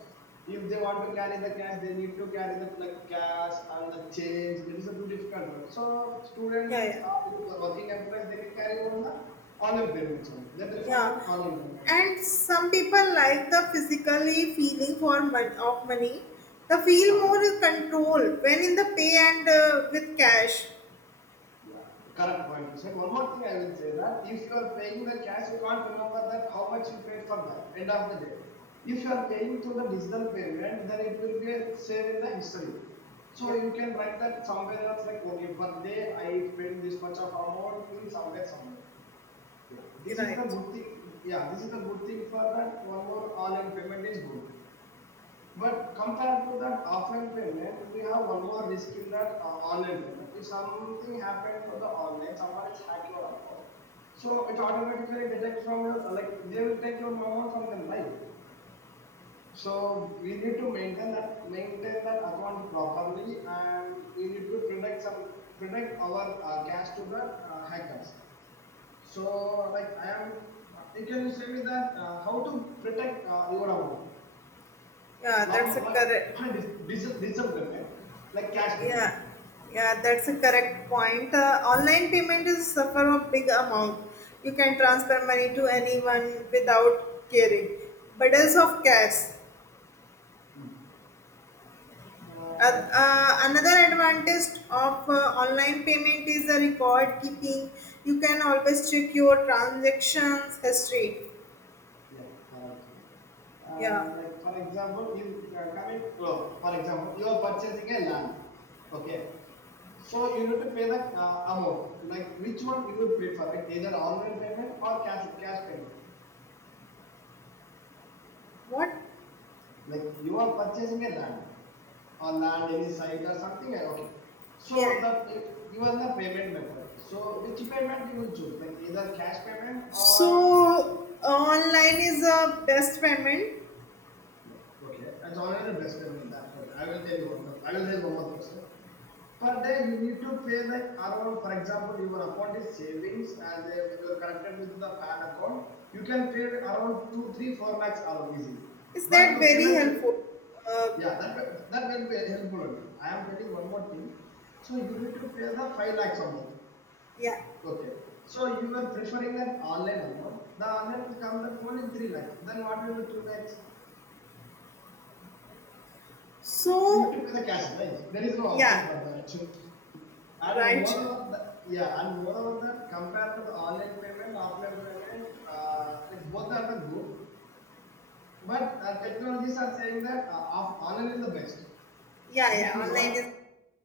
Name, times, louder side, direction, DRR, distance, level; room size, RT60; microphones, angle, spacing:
voice 1, 0.5-9.1 9.6-11.9 17.1-17.3 21.6-21.9 22.2-28.3 28.8-32.7 33.3-38.8 39.7-44.4 45.5-53.6 54.2-58.1 59.5-65.3 65.6-68.1 69.0-70.4 70.7-74.0 75.4-76.0 76.3-77.8 78.3-79.1 84.8-84.9 88.3-88.5 90.5-90.7 92.3-92.8 102.1-103.0 103.6-108.3 108.9-109.2 110.0-115.9 119.9-121.4 122.2-124.1 124.6-130.3 134.4-134.5 134.8-138.6 139.4-145.6 145.9-148.6 149.1-149.9 151.0-154.1 154.6-156.4 157.6-157.9 158.3-163.4 166.9-169.4 170.4-177.1 178.4-181.5 182.5-183.1, left 1 dB, 55° left, -3 dB, 3.1 m, -33 dB
voice 2, 11.9-12.2 12.5-16.2 16.7-20.6 40.1-40.4 75.2-75.6 75.9-76.2 78.8-79.1 79.7-83.9 84.4-87.0 87.3-87.7 88.2-89.2 92.6-97.7 98.1-101.1 103.8-104.0 118.7-118.9 124.8-125.0 129.9-130.9 131.2-133.5 149.1-150.1 150.7-150.9 157.2-157.4 166.4-167.1 168.5-168.8 170.5-170.8 182.3-183.3, left 2 dB, 15° left, 9 dB, 0.5 m, -23 dB
21.0 x 7.2 x 2.7 m, 0.95 s
head